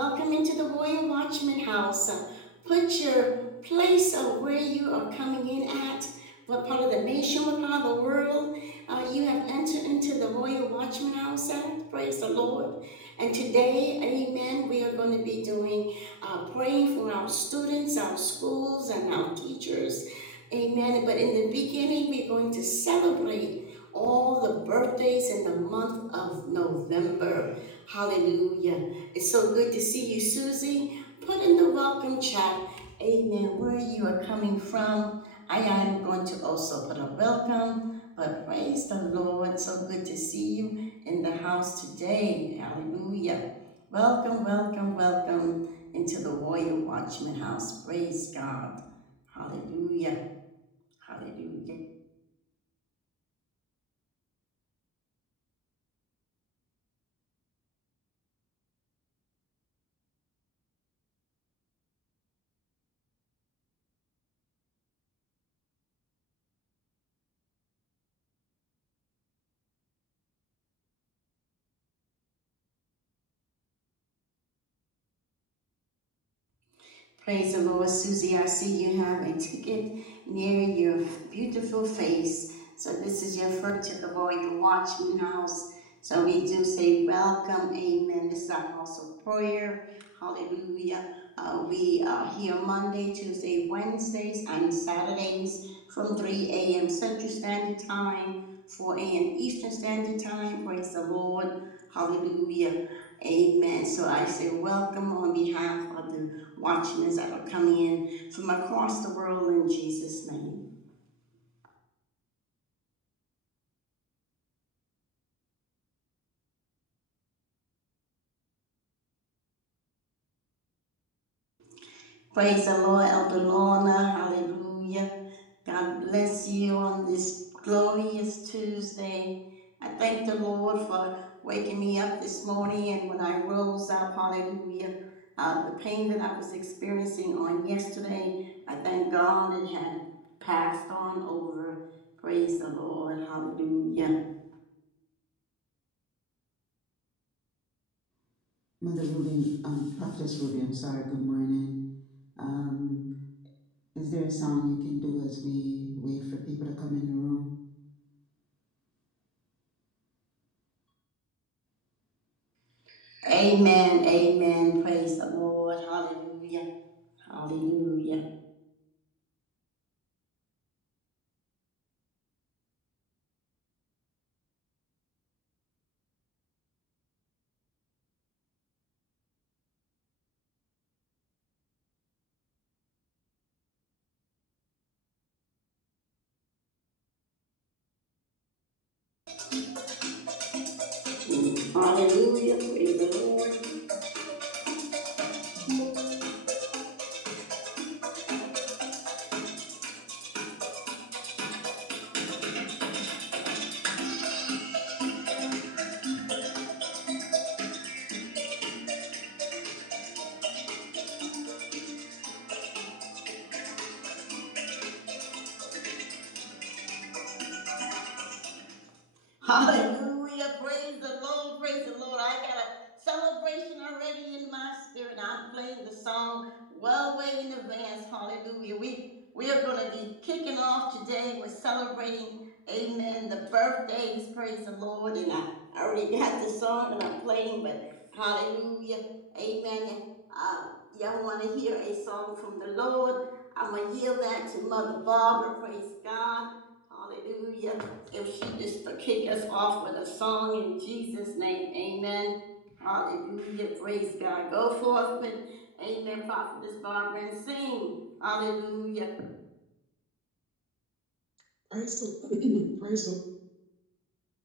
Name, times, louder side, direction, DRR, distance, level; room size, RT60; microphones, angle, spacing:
voice 1, 0.0-43.4 43.9-48.7 49.3-50.2 51.0-51.8 76.8-98.3 98.7-110.6 121.8-127.3 127.6-129.3 129.8-134.9 135.4-140.0 140.4-141.7 142.2-144.1 162.9-166.6 167.2-168.2 189.3-218.8 219.4-222.7 223.0-229.0 229.3-232.3 232.7-235.4 235.7-237.8 238.1-239.0 239.3-240.0 240.3-243.2 243.6-246.5 246.9-247.8 248.1-252.3 252.8-257.9 258.2-259.1, right 2 dB, 60° right, -2 dB, 3.8 m, -29 dB
voice 2, 148.8-151.7 152.4-153.0 154.0-157.5, left 1 dB, 5° left, -7 dB, 3.8 m, -31 dB
voice 3, 261.7-263.1, right 1 dB, 15° right, 0 dB, 2.6 m, -30 dB
18.5 x 9.6 x 3.2 m, 0.89 s
wide cardioid pair, 170°, 32 cm